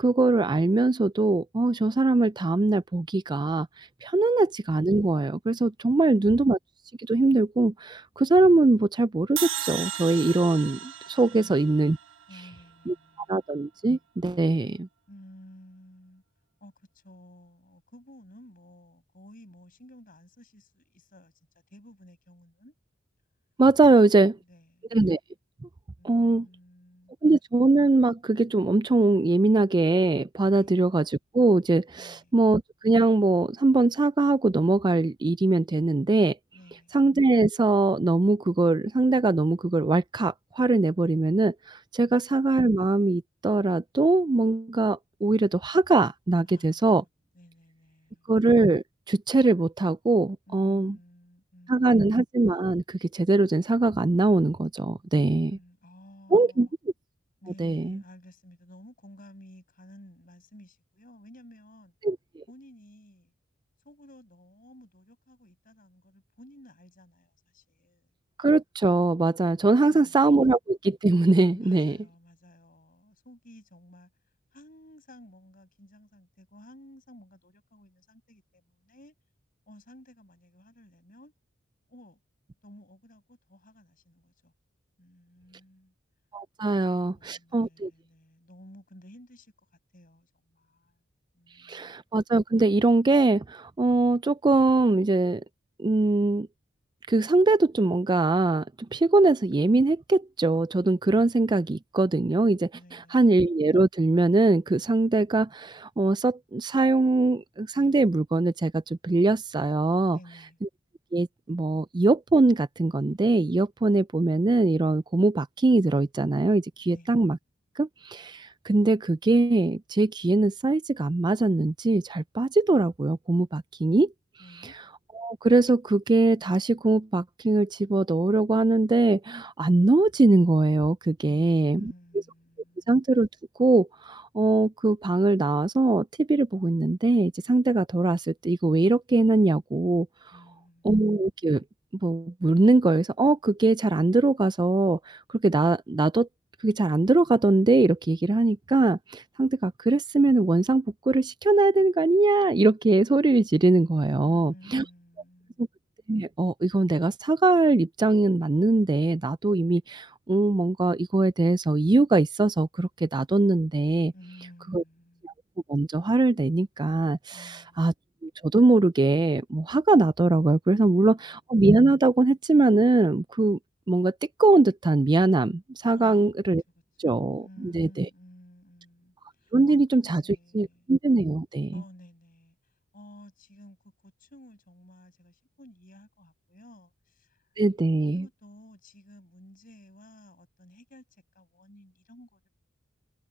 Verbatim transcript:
그거를 알면서도 어 저 사람을 다음날 보기가 편안하지가 않은 거예요. 그래서 정말 눈도 마주치기도 힘들고 그 사람은 뭐 잘 모르겠죠. 저의 이런 속에서 있는 이 음. 바라든지 네. 음. 어 그쵸. 어 그분은 뭐 거의 뭐 신경도 안 쓰실 수 있어요 진짜 대부분의 경우는. 맞아요. 이제 네. 네네. 어 음. 근데 저는 막 그게 좀 엄청 예민하게 네. 받아들여 가지고 이제 네. 뭐 그냥 뭐 한 번 사과하고 넘어갈 일이면 되는데 네. 상대에서 너무 그걸 상대가 너무 그걸 왈칵 화를 내 버리면은 제가 사과할 마음이 있더라도 뭔가 오히려 더 화가 나게 아. 돼서 네네네. 이거를 주체를 못하고 어 음. 사과는 음. 하지만 그게 제대로 된 사과가 안 나오는 거죠. 네. 음. 그런 어. 경우도 있어요. 네. 네. 알겠습니다. 너무 공감이 가는 말씀이시고요. 왜냐면 네네. 본인이 속으로 너무 노력하고 있다라는 거를 본인은 알잖아요 사실. 그렇죠. 맞아요. 저는 항상 음. 싸움을 하고 있기 때문에 네. 맞아요, 맞아요. 속이 정말 항상 뭔가 긴장 상태고 항상 뭔가 노력하고 있는 상태이기 때문에 어 상대가 만약에 화를 내면 어 너무 억울하고 더 화가 나시는 거죠. 음. 맞아요. 음. 어 네네. 네네네. 너무 근데 힘드실 것 같아요 정말. 음. 맞아요. 근데 이런 게 어 쪼끔 이제 음 그 상대도 좀 뭔가 좀 피곤해서 예민했겠죠. 저는 그런 생각이 있거든요. 이제 네. 한 일 예로 들면은 그 상대가 어 썼 사용 상대의 물건을 제가 좀 빌렸어요. 네네. 근데 이게 뭐 이어폰 같은 건데 이어폰에 보면은 이런 고무 바킹이 들어 있잖아요, 이제 귀에 네. 딱 맞게끔. 근데 그게 제 귀에는 사이즈가 안 맞았는지 잘 빠지더라고요, 고무 바킹이. 네. 어 그래서 그게 다시 고무 바킹을 집어 넣으려고 하는데 안 넣어지는 거예요 그게. 그래서 음. 그 상태로 두고 어 그 방을 나와서 티비를 보고 있는데 이제 상대가 돌아왔을 때 "이거 왜 이렇게 해 놨냐."고 어 음. 이렇게 뭐 묻는 거예요. 그래서 "어 그게 잘 안 들어가서 그렇게 놔 놔뒀 그게 잘 안 들어가던데." 이렇게 얘기를 하니까 상대가 "그랬으면은 원상 복구를 시켜 놔야 되는 거 아니냐." 이렇게 소리를 지르는 거예요. 음. 그래서 그때 '어 이건 내가 사과할 입장은 맞는데 나도 이미 어 뭔가 이거에 대해서 이유가 있어서 그렇게 놔뒀는데 그걸 음. 묻지 않고 먼저 화를 내니까' 음. 아 좀 저도 모르게 뭐 화가 나더라고요. 그래서 물론 어 미안하다고는 했지만은 그 뭔가 띠꺼운 듯한 미안함, 아 사과를 그쵸, 그쵸. 했죠. 네네. 음 음 음. 아 이런 어 일이 좀 자주 네. 있으니까 힘드네요. 네. 어 네네. 어 지금 그 고충을 정말 제가 십분이 이해할 것 같고요. 그리고 네네. 또 지금 문제와 어떤 해결책과 원인 이런 거를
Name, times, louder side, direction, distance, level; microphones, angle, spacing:
voice 1, 0.0-6.6 7.0-12.0 12.9-13.0 13.3-14.9 23.6-24.3 24.9-25.2 26.0-26.5 27.2-36.4 36.9-47.0 48.3-50.9 51.7-55.5 56.3-56.7 57.6-58.0 62.0-62.2 68.4-72.0 86.3-87.9 91.7-95.4 95.8-96.5 97.1-110.2 110.6-110.7 111.1-117.4 117.8-124.1 125.2-131.9 132.9-133.3 133.6-140.1 140.8-141.6 142.0-146.3 146.6-154.8 155.6-155.7 156.1-164.1 164.7-164.8 165.2-165.3 165.7-167.9 168.2-173.6 173.9-174.1 174.4-176.6 177.0-178.1 179.5-180.2 180.5-181.7 187.6-188.3, right 2 dB, 20° right, 0.4 m, -22 dB
voice 2, 5.9-6.3 11.3-11.7 12.3-13.4 15.1-16.2 16.6-21.3 21.7-22.7 23.8-24.9 26.0-27.1 30.5-30.8 32.0-32.4 36.5-36.9 42.0-42.2 46.5-47.0 47.3-48.3 50.5-52.1 55.1-56.7 57.4-61.9 62.5-63.3 63.8-68.1 69.8-70.4 71.5-74.1 74.5-79.1 79.7-81.3 81.9-82.2 82.6-84.5 85.0-85.9 86.7-86.8 87.0-89.5 89.9-91.0 91.3-92.0 102.7-103.2 110.1-110.6 116.8-117.2 124.4-124.8 131.2-132.9 140.3-140.9 154.2-155.6 164.1-165.3 167.3-167.9 170.8-171.3 175.9-176.3 177.0-180.9 181.7-182.6 182.9-183.8 184.0-187.4 188.1-191.1 191.4-192.5, equal, 45° left, 7.1 m, -53 dB
sound 1, 9.4-12.6, right 11 dB, 70° right, 1.5 m, -35 dB
head